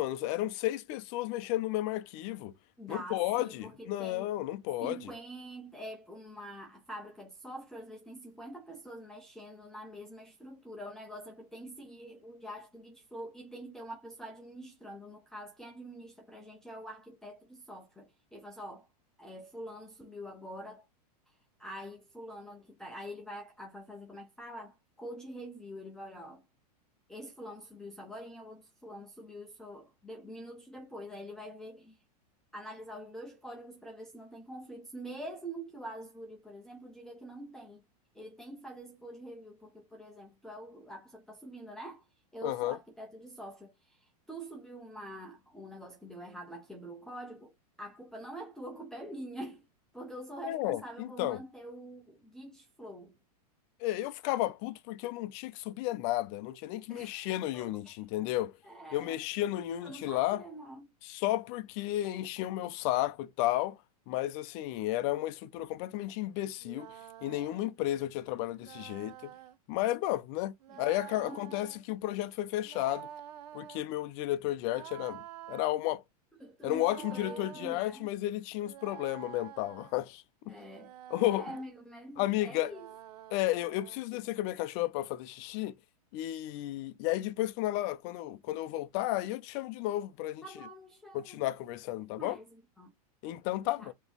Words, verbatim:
mano, eram seis pessoas mexendo no mesmo arquivo. Não Dá sim, pode. porque tem Não, não pode. cinquenta é uma fábrica de software, às vezes tem cinquenta pessoas mexendo na mesma estrutura. O negócio é que tem que seguir o diacho do Gitflow e tem que ter uma pessoa administrando. No caso, quem administra pra gente é o arquiteto de software. Ele fala assim, ó, é, fulano subiu agora, aí fulano que tá, aí ele vai, vai fazer, como é que fala? Code review, ele vai olhar, ó, esse fulano subiu isso agora, o outro fulano subiu isso de- minutos depois. Aí ele vai ver, analisar os dois códigos para ver se não tem conflitos, mesmo que o Azure, por exemplo, diga que não tem. Ele tem que fazer esse code review, porque, por exemplo, tu é o- a pessoa que está subindo, né? Eu sou Aham. arquiteto de software. Tu subiu uma, um negócio que deu errado lá, quebrou o código, a culpa não é tua, a culpa é minha. Porque eu sou É, responsável por então. manter o Git flow. É, eu ficava puto porque eu não tinha que subir é nada, eu não tinha nem que mexer no Unity, entendeu? Eu É, mexia no eu não Unity lá sabia, não. só porque enchia o meu saco e tal, mas assim, era uma estrutura completamente imbecil e nenhuma empresa eu tinha trabalhado desse jeito. Mas, bom, né? Aí aca- acontece que o projeto foi fechado porque meu diretor de arte era, era uma, Tu era um não ótimo diretor de falou, arte, né? mas ele tinha uns problemas mental, eu acho. É, é, Ô, amigo, mas é amiga, isso. é, eu, eu preciso descer com a minha cachorra para fazer xixi. E, e aí depois, quando ela, quando, quando eu voltar, aí eu te chamo de novo pra Tá gente bom, me chama. continuar conversando, tá bom? Mais então. Então tá bom. Tchau.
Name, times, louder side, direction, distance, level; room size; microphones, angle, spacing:
voice 1, 0.0-2.5 2.9-5.0 42.4-42.8 50.4-51.4 53.8-58.5 58.9-60.4 61.1-63.8 64.1-66.9 67.2-69.3 69.7-73.1 73.5-76.0 76.6-80.5 81.1-81.5 82.2-82.7 83.3-85.7 86.1-90.4 91.1-92.4 93.2-93.9, left 15 dB, 40° left, 0.6 m, -33 dB
voice 2, 2.8-4.3 4.8-18.9 19.2-20.9 21.3-26.4 27.1-32.0 32.5-37.8 38.1-42.1 42.3-47.5 47.8-49.7 49.9-53.1 56.9-57.3 57.5-58.0 58.6-59.2 59.8-60.8 70.7-70.8 71.1-71.6 76.4-78.1 80.5-80.9 81.3-82.9 90.4-91.4 92.2-92.9 93.8-93.9, right 1 dB, ahead, 0.7 m, -45 dB
sound 1, 66.6-67.7 68.6-69.6 70.6-71.8 72.6-73.9 74.6-75.7 76.6-77.7 78.6-80.0 80.6-81.7 82.6-84.0, right 11 dB, 75° right, 0.7 m, -48 dB
3.9 x 3.0 x 3.4 m
supercardioid pair, 145°, 21 cm